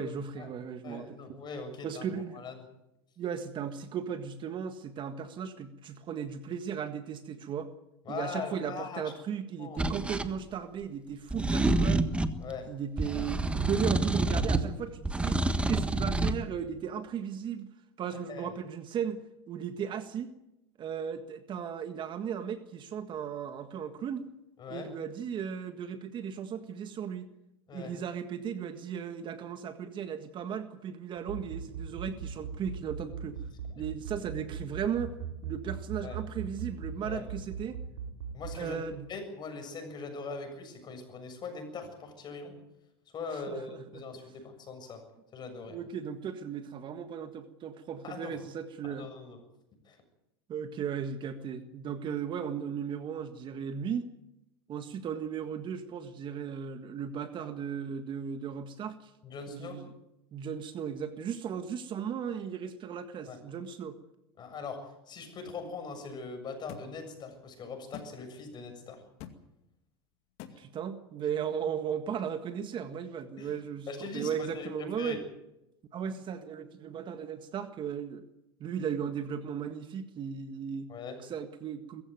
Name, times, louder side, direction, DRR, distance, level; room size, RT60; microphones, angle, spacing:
voice 1, 0.0-1.4 1.8-2.4 3.2-7.7 8.1-12.0 12.7-15.4 15.7-17.7 18.0-19.2 19.5-20.3 20.8-24.3 24.7-27.3 27.7-33.4 33.7-35.2 35.4-37.8 38.6-39.1 43.3-44.0 45.7-49.1 50.5-54.1 54.7-59.1 59.5-59.9 60.3-64.0 70.6-73.9 74.1-75.2 75.9-78.2 78.6-80.9 81.2-82.0, right 7 dB, 35° right, 9 dB, 1.7 m, -36 dB
voice 2, 0.8-2.6 8.1-9.1 9.6-10.0 12.4-12.7 18.1-18.5 24.6-24.9 27.7-27.9 36.0-36.2 37.0-37.3 38.3-42.6 43.1-45.1 45.3-45.8 48.0-48.4 48.8-49.4 49.9-50.0 59.2-59.9 63.3-63.4 64.4-69.0 70.5-70.6 73.4-73.5 73.9-75.2 80.9-81.2, left 4 dB, 35° left, 6 dB, 7.0 m, -41 dB
sound 1, 9.8-10.3 11.3-12.4 13.0-14.7 15.0-16.4, right 2 dB, 10° right, 1.5 m, -28 dB
sound 2, 31.2-38.6, right 7 dB, 85° right, 3.5 m, -38 dB
sound 3, 66.7-66.9 67.9-68.1 69.2-69.4 70.4-70.6, left 9 dB, 55° left, 2.3 m, -44 dB
22.5 x 15.0 x 9.3 m, 0.89 s
hypercardioid pair, 100°, 13 cm